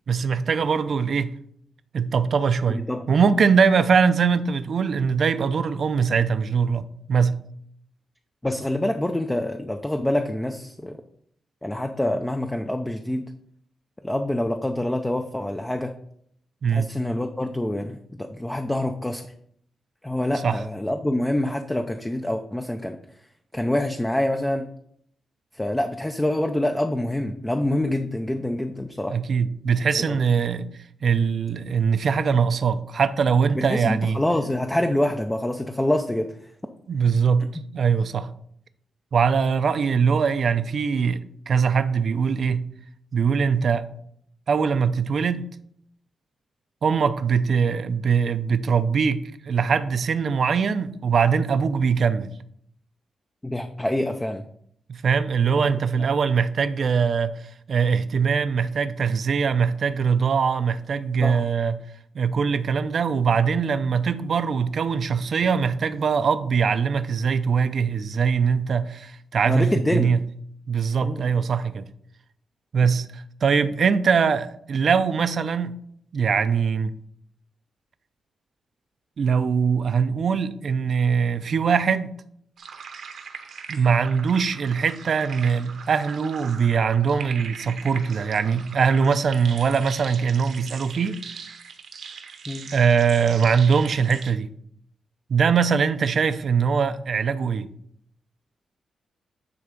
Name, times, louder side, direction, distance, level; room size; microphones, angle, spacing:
voice 1, 0.1-1.3 1.9-7.4 16.6-16.9 20.4-20.6 29.1-30.7 31.0-34.2 36.9-38.3 39.1-42.7 43.1-43.8 44.5-45.5 46.8-52.3 54.9-57.3 57.7-61.8 62.1-70.2 70.7-71.9 72.7-75.8 76.1-76.9 79.2-82.1 83.7-91.2 92.7-94.5 95.3-97.7, right 6 dB, 55° right, 0.5 m, -22 dB
voice 2, 8.4-11.0 11.6-13.3 14.0-15.9 16.7-19.3 20.0-23.0 23.5-24.7 25.5-29.2 30.1-30.2 33.5-36.5 53.4-54.4 55.6-55.7 56.0-56.1 61.2-61.4 69.5-70.1 71.0-71.2 92.5-92.7, left 1 dB, 10° left, 0.5 m, -26 dB
sound 1, 82.6-94.3, right 6 dB, 75° right, 1.0 m, -40 dB
9.7 x 3.6 x 5.1 m
cardioid pair, 115°, 0 cm